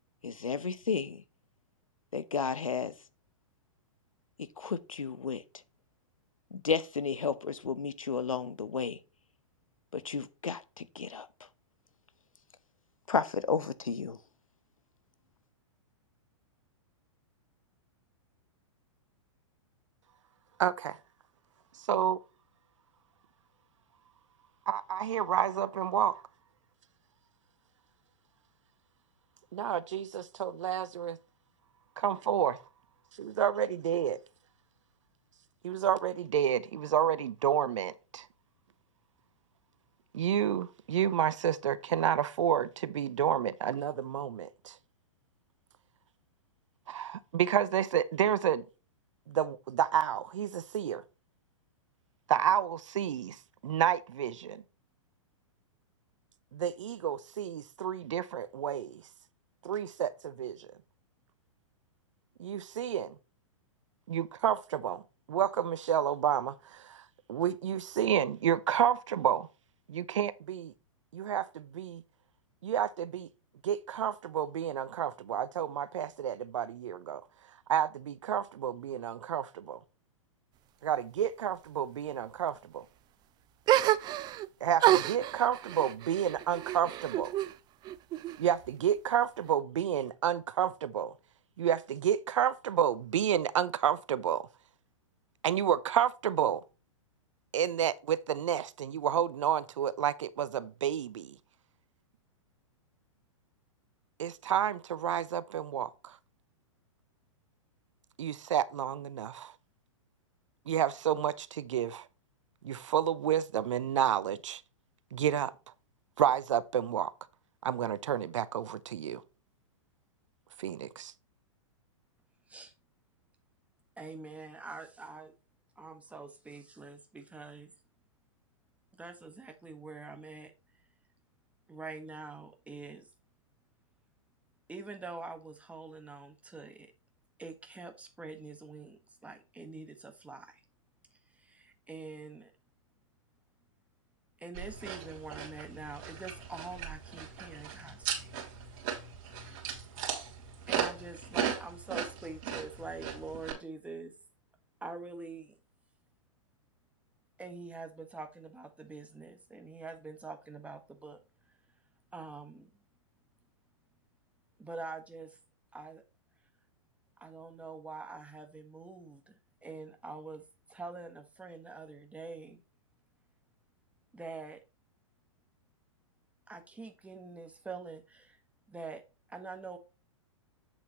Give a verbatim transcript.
is everything that God has equipped you with. Destiny helpers will meet you along the way, but you've got to get up. Prophet, over to you. Okay. So I, I hear rise up and walk. No, Jesus told Lazarus, come forth. He was already dead. He was already dead. He was already dormant. You, you, my sister, cannot afford to be dormant another moment. Because they said there's a the the owl. He's a seer. The owl sees night vision. The eagle sees three different ways, three sets of vision. You seeing, you comfortable. Welcome, Michelle Obama. We, you seeing, you're comfortable. You can't be, you have to be, you have to be, get comfortable being uncomfortable. I told my pastor that about a year ago. I have to be comfortable being uncomfortable. I got to get comfortable being uncomfortable. I have to get comfortable being uncomfortable. You have to get comfortable being uncomfortable. You have to get comfortable being uncomfortable. And you were comfortable in that with the nest, and you were holding on to it like it was a baby. It's time to rise up and walk. You sat long enough. You have so much to give. You're full of wisdom and knowledge. Get up, rise up and walk. I'm going to turn it back over to you, Phoenix. Amen. I, I, I'm so speechless because that's exactly where I'm at right now. Is even though I was holding on to it, it kept spreading its wings like it needed to fly. And in this season where I'm at now, it's just all I keep hearing God say. And I'm just like, I'm so speechless. Like, Lord Jesus, I really, and he has been talking about the business, and he has been talking about the book. Um, but I just, I, I don't know why I haven't moved. And I was telling a friend the other day that I keep getting this feeling that, and I know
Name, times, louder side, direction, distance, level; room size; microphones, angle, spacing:
voice 1, 0.2-1.2 2.1-2.9 4.6-5.4 6.5-9.0 9.9-10.6 10.9-11.3 13.1-14.2, left 5 dB, 90° left, 0.8 m, -32 dB
voice 2, 20.6-21.0 21.9-22.2 24.7-26.2 29.5-31.2 32.0-32.6 33.2-34.2 35.6-38.3 40.1-44.8 46.9-48.6 49.3-51.0 52.3-53.4 53.6-54.6 56.5-59.0 59.6-60.7 62.4-63.1 64.1-65.0 65.3-67.0 67.3-69.5 69.9-70.7 71.1-72.0 72.6-73.3 73.6-77.2 77.7-79.8 80.8-82.8 84.6-87.3 88.4-91.1 91.6-94.4 95.4-96.6 97.5-101.3 104.2-106.2 108.2-109.5 110.7-112.1 112.6-114.6 115.1-115.5 116.2-117.1 117.6-119.2 120.6-121.1, right 9 dB, 70° right, 0.7 m, -30 dB
sound 1, 83.7-84.5 84.8-87.5 87.8-88.7, right 14 dB, 25° right, 0.5 m, -29 dB
voice 3, 124.0-125.3 125.8-127.7 129.0-130.5 131.7-133.1 134.7-136.9 137.4-140.6 141.3-142.5 144.4-148.3 149.4-149.8 150.7-154.1 154.8-155.5 157.4-161.2 161.5-161.6 162.1-162.8 164.6-165.4 165.7-166.0 167.2-170.4 170.7-172.6 174.1-174.6 176.5-178.4 178.7-179.0 179.3-179.8, right 3 dB, 10° right, 1.4 m, -45 dB
sound 2, 144.5-153.5, right 8 dB, 45° right, 3.1 m, -38 dB
8.1 x 7.0 x 3.0 m
hypercardioid pair, 115°, 17 cm